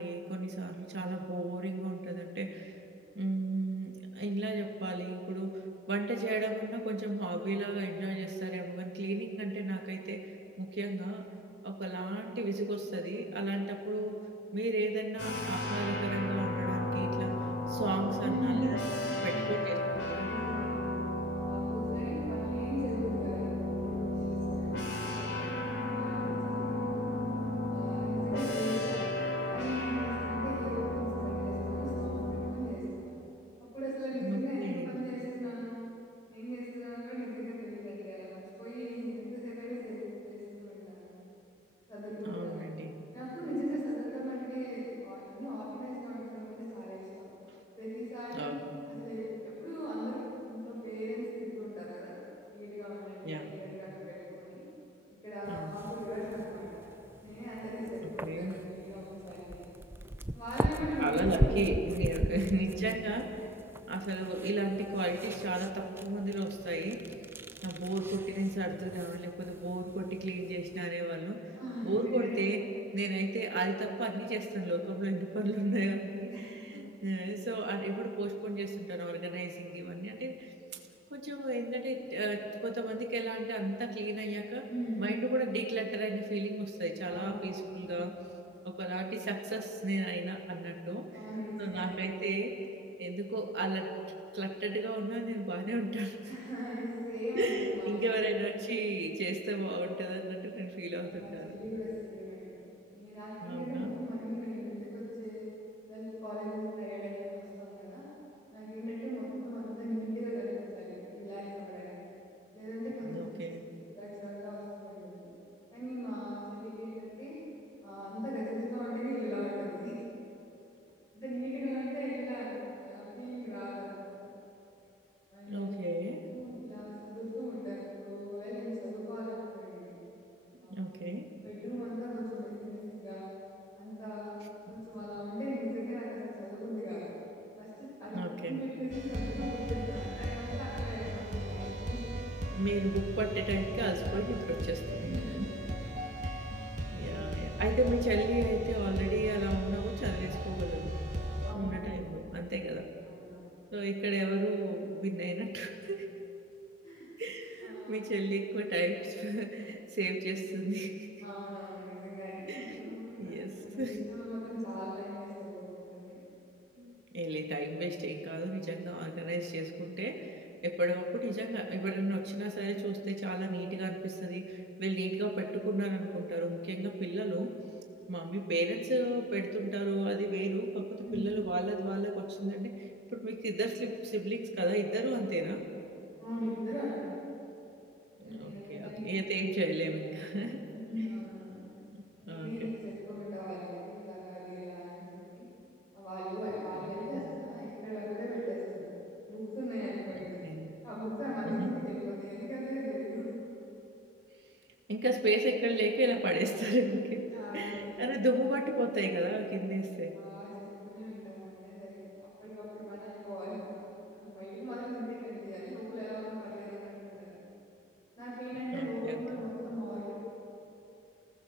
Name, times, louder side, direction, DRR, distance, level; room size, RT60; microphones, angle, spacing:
voice 1, 0.0-2.8 3.1-5.6 5.9-10.3 10.6-11.3 11.6-14.2 14.5-17.4 17.7-18.7 19.1-19.8 20.1-20.3 34.2-35.0 42.3-42.9 47.5-47.6 48.3-48.6 53.2-53.5 55.5-55.7 58.2-58.6 61.0-63.4 63.9-67.1 67.6-71.4 71.8-72.6 72.9-80.5 81.1-84.7 85.0-88.1 88.6-91.1 91.6-92.5 93.0-93.9 94.3-96.2 97.3-101.6 103.4-104.0 113.0-113.6 125.5-126.3 130.7-131.3 134.7-134.8 138.1-138.6 142.5-145.5 146.2-146.5 146.9-150.9 151.5-152.9 153.7-156.1 157.2-161.1 162.5-164.0 166.8-177.5 178.1-185.6 188.2-190.7 191.9-192.7 196.7-197.4 200.2-200.7 201.4-201.7 204.9-210.2 218.7-219.2, right 1 dB, 75° right, 2 dB, 2.6 m, -34 dB
sound 1, 15.2-32.5, left 1 dB, 85° left, 3.6 m, -34 dB
voice 2, 18.2-18.7 19.1-19.8 20.3-20.8 21.4-27.1 27.7-29.1 29.5-33.1 33.7-35.9 36.3-40.0 40.2-41.2 41.9-42.7 43.1-47.3 47.8-48.6 48.9-52.2 52.5-54.6 55.2-56.8 57.2-59.8 60.3-61.6 62.0-62.7 71.5-72.5 76.3-76.9 84.7-85.1 87.1-87.4 87.8-88.1 91.1-92.1 96.3-98.3 101.0-102.6 102.9-105.5 105.9-108.1 108.5-112.1 112.5-113.3 113.9-115.3 115.7-117.4 117.8-120.0 121.1-124.3 125.3-125.6 126.2-130.0 130.6-130.8 131.4-133.3 133.8-134.3 134.7-137.1 137.6-138.2 138.4-142.0 145.0-146.0 146.9-147.2 151.4-151.8 152.2-152.3 153.0-153.6 156.8-157.1 157.6-158.0 161.2-166.2 181.0-181.2 186.2-187.1 188.2-189.2 190.9-191.7 192.2-195.4 195.9-198.9 199.3-200.5 200.8-203.2 207.3-208.0 210.1-213.7 214.1-217.4 218.2-220.1, equal, 20° left, -9 dB, 7.7 m, -39 dB
sound 2, 55.4-70.8, right 1 dB, 15° right, 0.5 m, -39 dB
sound 3, 138.9-151.5, equal, 45° right, 2.5 m, -37 dB
30.0 x 18.5 x 7.2 m, 2.8 s
head